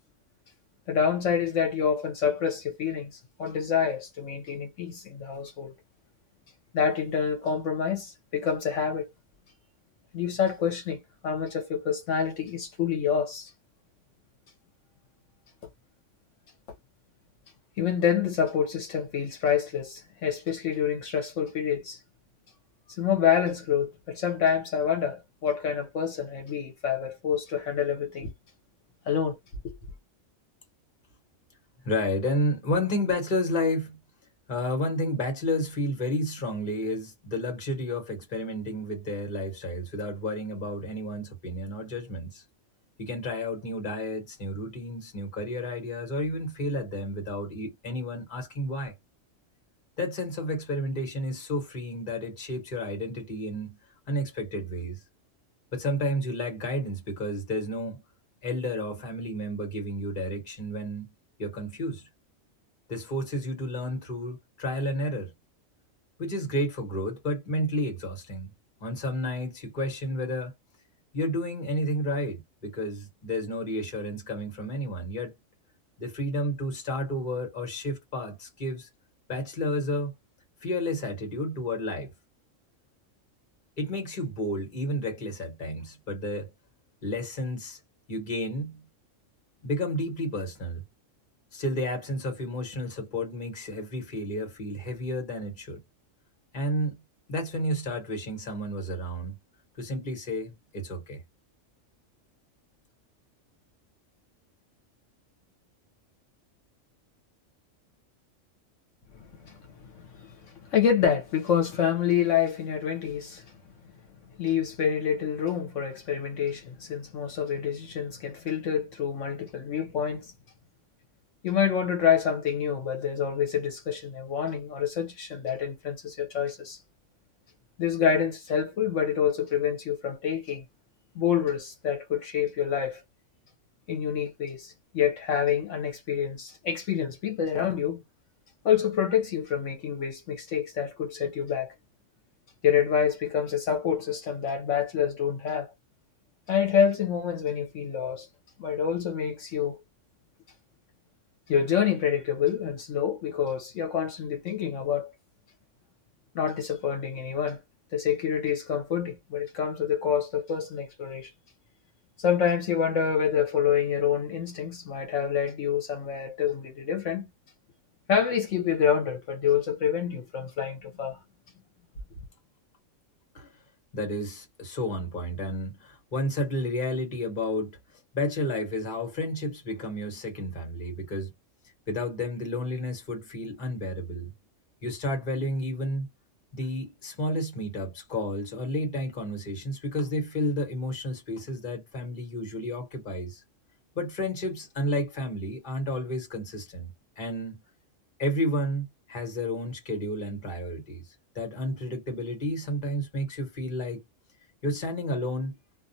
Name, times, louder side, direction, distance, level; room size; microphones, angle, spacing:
voice 1, 0.9-5.7 6.7-9.1 10.1-13.5 17.8-22.0 22.9-28.3 29.1-29.4 29.6-29.8 109.4-110.3 110.7-113.4 114.4-120.3 121.4-126.8 127.8-130.6 131.1-133.0 133.9-138.0 138.6-141.7 142.6-145.7 146.5-148.3 148.6-149.8 151.5-155.1 156.3-157.6 157.9-161.3 162.2-167.3 168.1-171.2, left 8 dB, 75° left, 1.0 m, -27 dB
voice 2, 31.8-34.0 34.5-42.4 43.0-48.9 50.0-53.8 54.1-55.0 55.7-58.0 58.4-61.1 61.4-62.0 62.9-65.3 66.2-68.5 68.8-70.5 71.1-75.3 76.0-78.9 79.3-80.1 80.6-82.1 83.8-86.5 87.0-87.8 88.1-88.8 89.6-90.8 91.5-95.8 96.5-96.9 97.3-99.4 99.8-101.2 173.3-173.5 173.9-177.8 178.1-181.3 181.9-184.3 184.8-186.1 186.5-193.4 193.9-196.9 197.2-197.6 198.2-204.0 204.6-205.6, left 1 dB, 40° left, 1.2 m, -31 dB
2.4 x 2.3 x 2.6 m
omnidirectional pair, 1.3 m